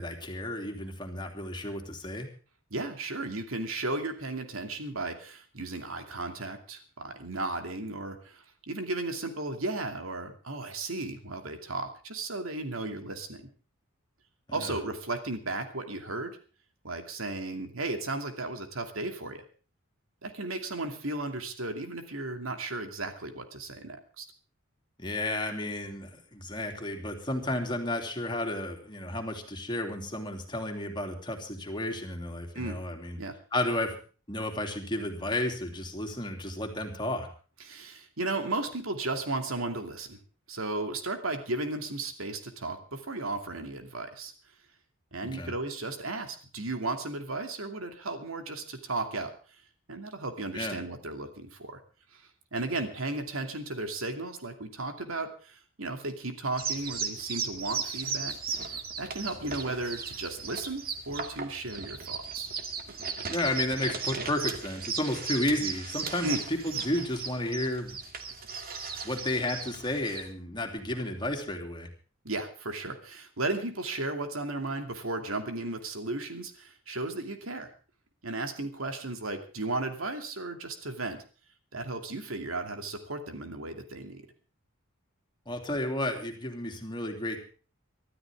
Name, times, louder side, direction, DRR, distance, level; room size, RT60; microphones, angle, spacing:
voice 1, 0.0-2.3 14.6-14.8 25.0-33.2 33.5-33.9 34.3-37.3 45.3-45.5 50.5-50.8 63.3-68.0 69.0-71.9 85.5-87.4, left 1 dB, 20° left, 3 dB, 2.9 m, -32 dB
voice 2, 2.7-13.5 14.5-16.4 16.8-19.4 20.2-24.3 32.5-32.8 33.2-33.3 37.6-40.2 40.5-44.3 45.1-49.3 49.9-51.8 52.1-52.2 52.5-62.5 66.2-66.4 72.2-77.7 78.2-81.2 81.7-84.3, right 2 dB, 80° right, 5 dB, 2.6 m, -35 dB
sound 1, 56.6-70.3, right 5 dB, 45° right, 2.1 m, -36 dB
24.5 x 13.0 x 3.6 m, 0.38 s
head